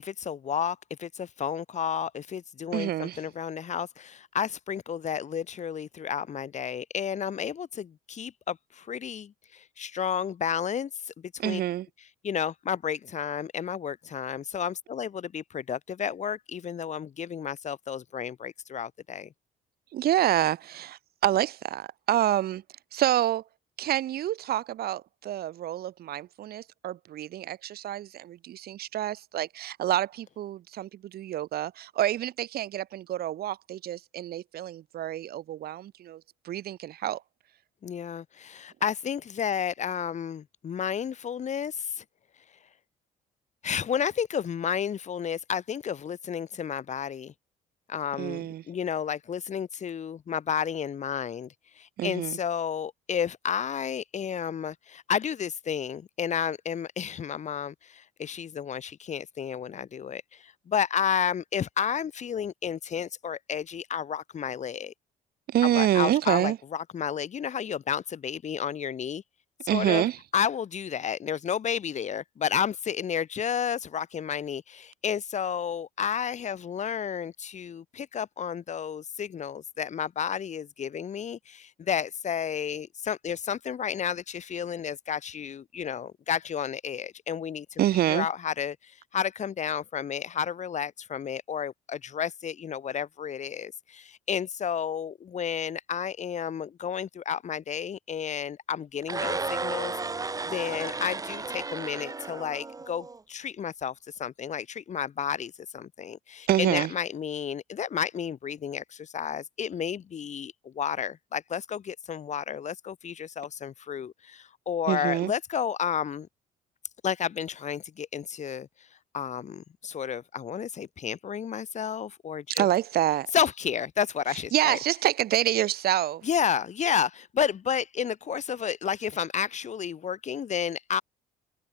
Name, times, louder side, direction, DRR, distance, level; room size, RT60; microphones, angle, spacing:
voice 1, 0.0-11.6 12.2-19.3 37.8-42.0 43.6-47.3 47.9-64.9 65.6-69.2 69.7-70.0 70.3-87.8 88.1-99.9 100.4-116.3 117.0-118.7 119.1-122.7 123.3-124.8 126.2-131.0, left 8 dB, 45° left, 4.2 m, -31 dB
voice 2, 2.7-3.2 11.4-11.9 19.9-22.6 22.9-23.4 23.8-36.2 36.4-37.2 48.2-48.6 52.0-52.4 65.5-66.6 69.7-70.2 87.8-88.3 106.5-106.9 114.9-115.3 122.5-123.3 124.5-126.2, right 12 dB, 65° right, 6.4 m, -27 dB
sound 1, 99.0-103.2, right 3 dB, 20° right, 6.3 m, -33 dB
open air
cardioid pair, 110°, 17 cm